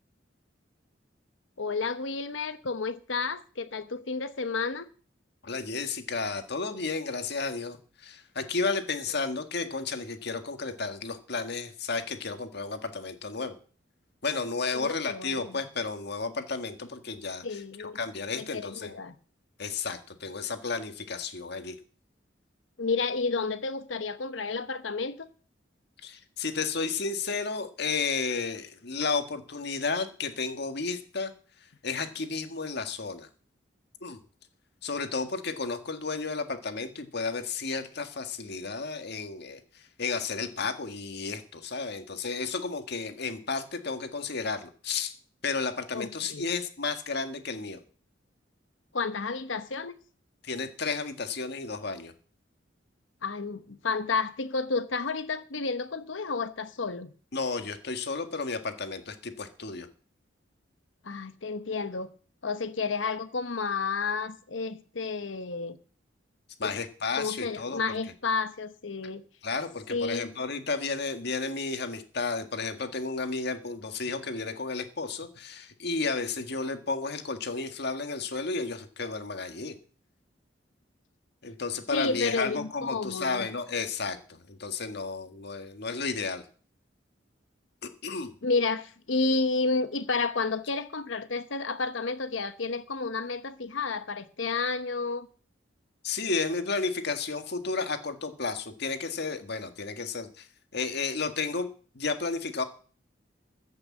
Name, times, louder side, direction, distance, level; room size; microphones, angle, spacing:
voice 1, 1.6-4.9 14.7-15.6 17.4-18.0 18.4-19.2 22.8-25.3 45.9-46.4 48.9-50.0 53.2-57.1 61.0-62.1 62.4-65.8 66.6-66.7 67.2-69.2 69.9-70.3 81.9-83.5 88.4-95.3, left 4 dB, 85° left, 1.0 m, -31 dB
voice 2, 5.4-13.6 14.2-18.9 19.6-21.8 26.0-31.3 31.8-33.3 34.0-34.2 34.8-39.6 40.0-45.1 45.4-47.8 50.4-52.1 57.3-59.9 66.6-67.8 69.4-79.8 81.4-86.4 87.8-88.3 96.0-100.5 100.7-101.7 102.0-102.6, left 4 dB, 60° left, 1.7 m, -32 dB
14.5 x 6.7 x 8.6 m
head